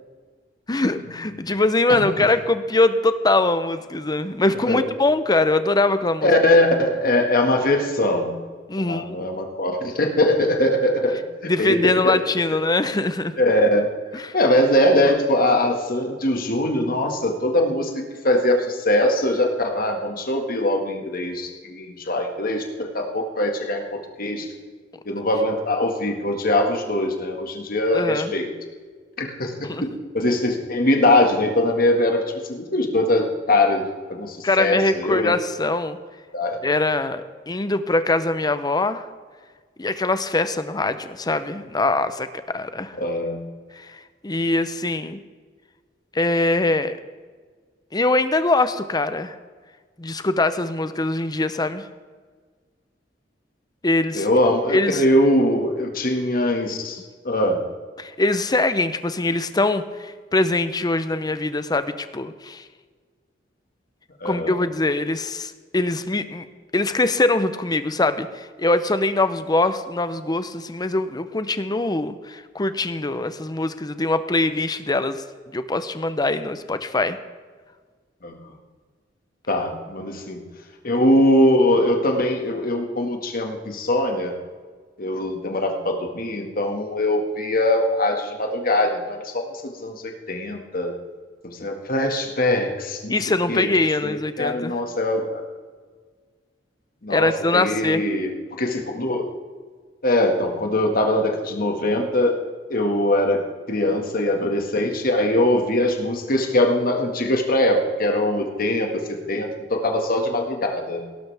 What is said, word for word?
Tipo assim, mano, o cara copiou total a música, sabe? Mas ficou muito bom, cara. Eu adorava aquela música. É, é, é uma versão, tá? Uhum. Não é uma cópia. Defendendo o latino, né? É, mas é, né? Tipo, a, a Sandy e o Júnior, nossa, toda música que fazia sucesso, eu já ficava, ah, bom, deixa eu ouvir logo em inglês, em enjoar em inglês, porque daqui a pouco vai chegar em português, eu não vou aguentar ouvir, que eu odiava os dois, né? Hoje em dia, Aham. respeito. Mas eles têm minha idade, né? Então na minha era, tipo assim, os dois eram caras, fazendo Cara, minha sucesso, eu. recordação era indo pra casa da minha avó e aquelas festas no rádio, sabe? Nossa, cara. ah, E assim, é... eu ainda gosto, cara, de escutar essas músicas hoje em dia, sabe? Eles, eu amo. eles, Eu, eu tinha isso. ah, eles seguem, tipo assim, eles estão presentes hoje na minha vida, sabe? Tipo, como que eu vou dizer? Eles, eles me, eles cresceram junto comigo, sabe? Eu adicionei novos gostos, novos gostos, assim, mas eu, eu continuo curtindo essas músicas. Eu tenho uma playlist delas que eu posso te mandar aí no Spotify. ah, Tá, mas assim, eu, eu também, eu, eu como tinha muita insônia, eu demorava para dormir, então eu via rádio de madrugada, então era só música dos anos oitenta, você vê flashbacks, não Isso sei eu o não quê, peguei, anos assim, cara, oitenta. nossa, eu- Era antes de eu nossa, nascer. e porque assim, quando, é, então, quando eu estava na década de noventa, eu era criança e adolescente, aí eu ouvia as músicas que eram na- antigas para época, que eram oitenta, setenta, que tocava só de madrugada.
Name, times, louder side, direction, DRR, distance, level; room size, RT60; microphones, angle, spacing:
voice 1, 0.7-6.3 8.7-9.2 11.5-13.3 14.1-14.3 27.9-28.3 29.7-29.8 34.4-36.0 36.6-39.1 39.8-43.0 43.8-45.2 46.1-47.0 47.9-49.3 50.0-51.8 53.8-54.3 54.7-55.0 58.0-62.6 64.2-66.5 66.7-77.2 93.1-94.7 97.1-98.0, left 2 dB, 20° left, 12 dB, 0.7 m, -22 dB
voice 2, 6.2-8.3 8.8-12.2 13.4-13.9 14.3-17.9 18.2-24.5 25.1-28.5 29.2-29.7 30.1-32.2 32.5-33.8 34.1-35.4 36.3-36.6 43.0-43.4 54.2-57.6 64.2-64.5 78.2-78.4 79.5-80.4 80.8-84.3 85.0-90.9 91.4-93.1 93.5-93.7 94.0-95.4 97.0-99.2 100.0-102.4 102.7-103.4 103.7-111.0, left 1 dB, 50° left, 3 dB, 1.9 m, -22 dB
17.5 x 12.0 x 3.5 m, 1.5 s
head